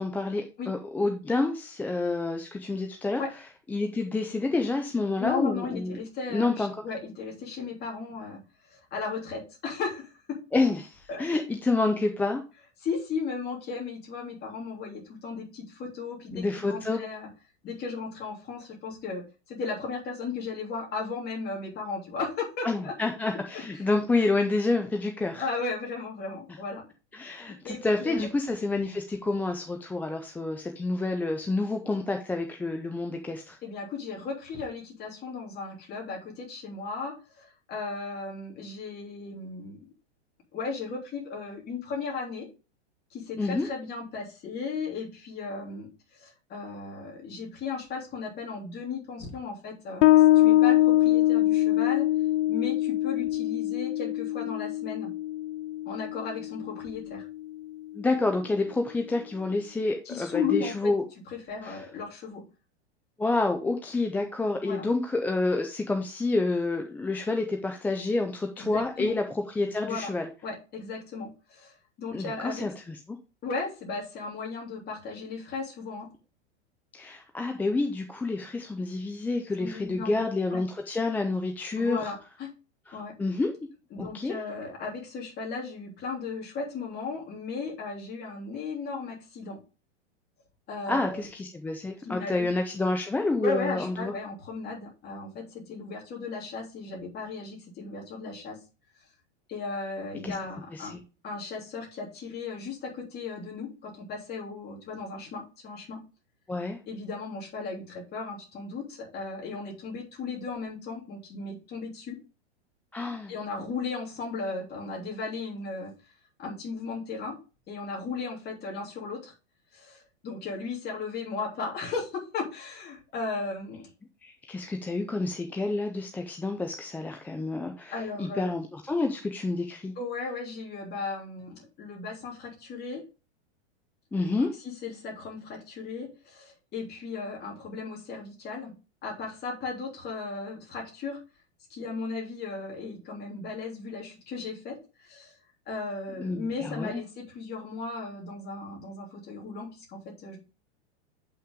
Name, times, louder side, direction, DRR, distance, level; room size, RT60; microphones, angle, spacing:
voice 1, 0.0-3.2 3.7-6.0 6.3-6.7 10.5-12.4 16.3-17.0 22.6-25.5 27.1-33.6 43.4-43.7 57.9-61.0 61.6-61.8 63.2-70.3 72.1-72.9 76.9-82.1 82.9-83.5 84.0-84.3 90.9-94.1 100.2-100.3 100.7-101.0 106.5-106.8 112.9-113.3 124.2-129.9 134.1-134.5 146.2-147.0, left 3 dB, 5° left, 4 dB, 0.4 m, -28 dB
voice 2, 5.2-8.4 8.7-10.4 11.1-11.2 12.8-17.3 17.6-23.0 23.5-23.8 25.4-26.9 27.2-28.3 33.6-39.8 40.5-42.5 43.1-52.1 52.5-55.1 55.8-57.2 60.0-60.9 61.3-62.4 64.6-64.9 68.6-69.1 69.8-70.1 70.4-72.7 73.4-76.1 79.6-80.6 81.8-82.5 82.9-83.1 83.9-89.6 90.7-91.2 92.0-92.5 93.4-98.6 99.5-101.0 101.2-106.0 106.9-112.2 113.3-115.9 116.4-117.4 117.7-119.3 119.7-123.9 127.9-128.5 130.0-133.0 134.2-138.7 139.0-141.2 141.7-145.3 145.7-150.4, left 4 dB, 30° left, -1 dB, 3.2 m, -36 dB
Bass guitar, 50.0-57.2, left 15 dB, 80° left, 0.7 m, -23 dB
8.1 x 5.8 x 3.7 m, 0.32 s
hypercardioid pair, 135°, 35 cm